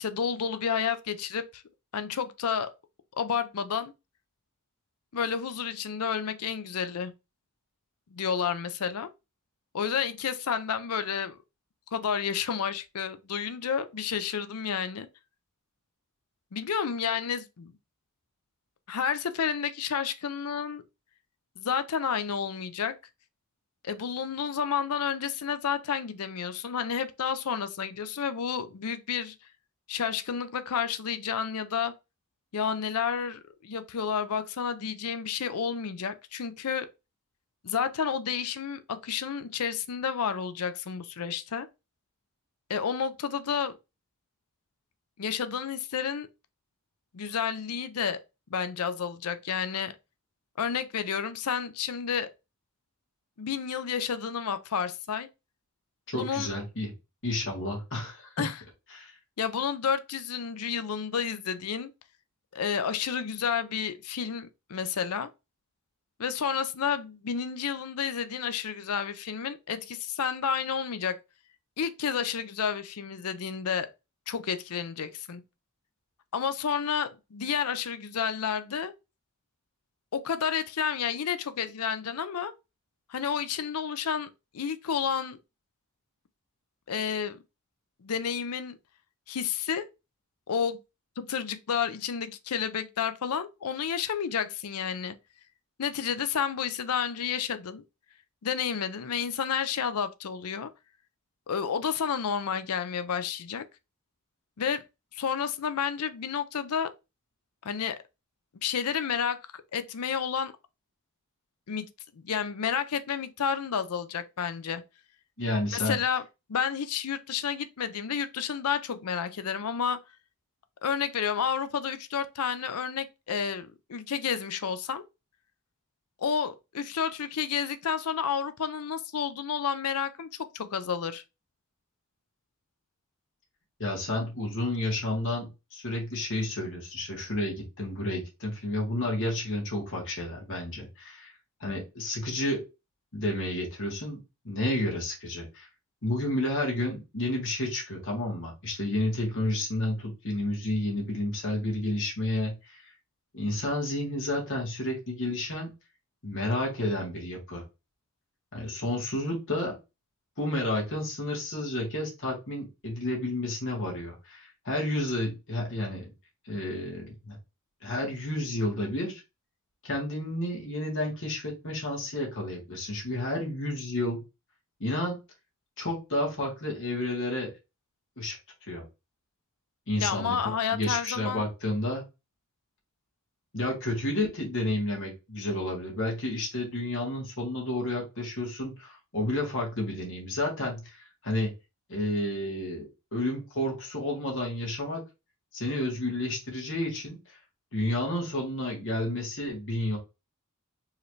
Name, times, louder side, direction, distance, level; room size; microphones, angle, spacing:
voice 1, 0.0-1.6 1.9-2.7 3.2-3.9 5.1-7.1 8.1-9.1 9.7-11.4 11.9-15.1 16.5-17.7 18.9-20.8 21.6-22.9 23.8-29.3 29.9-31.9 32.5-36.9 37.6-41.7 42.7-43.7 45.2-46.3 47.1-48.2 48.5-49.9 50.6-52.3 53.4-55.3 56.1-56.5 58.4-58.5 59.4-61.9 62.5-65.3 66.2-71.2 71.8-73.9 74.3-75.4 76.3-78.9 80.1-82.5 83.1-84.3 84.5-85.4 86.9-87.4 88.0-88.8 89.3-89.9 90.5-90.8 91.2-95.1 95.8-97.8 98.4-100.7 101.5-103.6 104.6-104.8 105.1-106.9 107.6-108.0 108.6-110.5 111.7-114.8 115.7-120.0 120.8-125.0 126.2-131.2 180.0-181.4, left 7 dB, 80° left, 0.5 m, -30 dB
voice 2, 56.1-56.9 57.2-58.3 58.9-59.1 115.4-116.0 133.8-141.3 141.6-142.6 143.1-144.2 144.4-145.7 146.0-152.9 153.3-155.7 156.2-157.6 158.5-159.8 160.4-166.1 166.5-167.4 167.8-169.2 169.8-174.2 174.8-175.2 175.8-177.5 178.2-178.8 179.9-182.0 183.5-191.5 191.9-195.0 195.5-197.2 197.7-200.0, left 1 dB, 60° left, 2.2 m, -31 dB
4.7 x 3.2 x 3.2 m
head